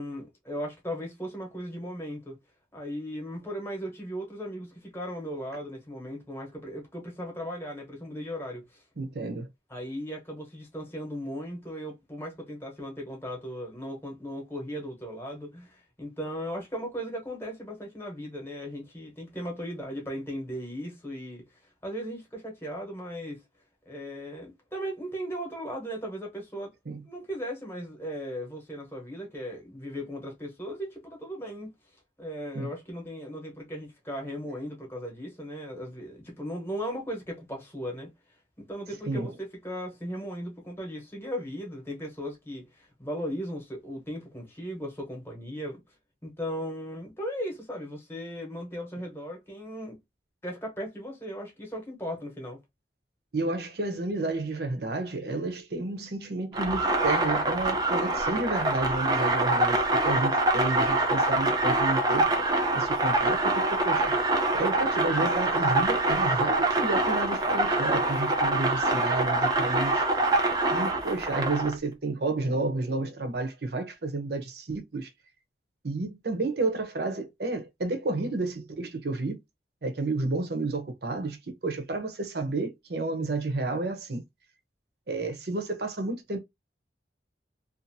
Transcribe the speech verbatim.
eu acho que talvez fosse uma coisa de momento. Aí, mas eu tive outros amigos que ficaram ao meu lado nesse momento, por mais que eu, porque eu precisava trabalhar, né? Por isso eu mudei de horário. Entendo. Aí acabou se distanciando muito, eu, por mais que eu tentasse manter contato, não, não ocorria do outro lado. Então, eu acho que é uma coisa que acontece bastante na vida, né? A gente tem que ter maturidade para entender isso e às vezes a gente fica chateado, mas é, também entender o outro lado, né? Talvez a pessoa Sim. não quisesse mais é, você na sua vida, quer viver com outras pessoas e, tipo, tá tudo bem. É, eu acho que não tem, não tem por que a gente ficar remoendo por causa disso, né? Às vezes, tipo, não, não é uma coisa que é culpa sua, né? Então não tem por que você ficar se remoendo por conta disso. Seguir a vida, tem pessoas que valorizam o, seu, o tempo contigo, a sua companhia. Então, então é isso, sabe? Você manter ao seu redor quem quer ficar perto de você. Eu acho que isso é o que importa no final. E eu acho que as amizades de verdade, elas têm um sentimento muito interno. Então, a conexão de verdade, uma amizade de verdade, que a gente tem, a gente pensar no tempo no tempo, esse contato, porque, poxa, é o que a gente tá pedindo, a gente vai compartilhar com nada diferente, a gente tá viciado, diferente. E, poxa, às vezes você tem hobbies novos, novos trabalhos que vai te fazer mudar de ciclos. E também tem outra frase, é, é decorrido desse texto que eu vi, é que amigos bons são amigos ocupados, que, poxa, para você saber quem é uma amizade real é assim. É, se você passa muito tempo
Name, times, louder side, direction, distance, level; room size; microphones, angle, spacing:
voice 1, 0.0-2.4 2.7-8.8 9.7-21.4 21.8-23.4 23.9-26.7 27.0-31.7 32.2-38.1 38.6-45.8 46.2-50.0 50.4-52.6, equal, 15° left, 0.9 m, -37 dB
voice 2, 9.0-9.5 26.9-27.0 32.5-32.7 39.1-39.3 53.3-62.3 62.7-64.1 64.6-70.1 70.7-75.1 75.8-79.4 79.8-84.2 85.1-86.4, right 2 dB, 65° right, 0.7 m, -31 dB
sound 1, 56.5-71.7, right 2 dB, 20° right, 0.5 m, -25 dB
2.6 x 2.4 x 2.6 m
head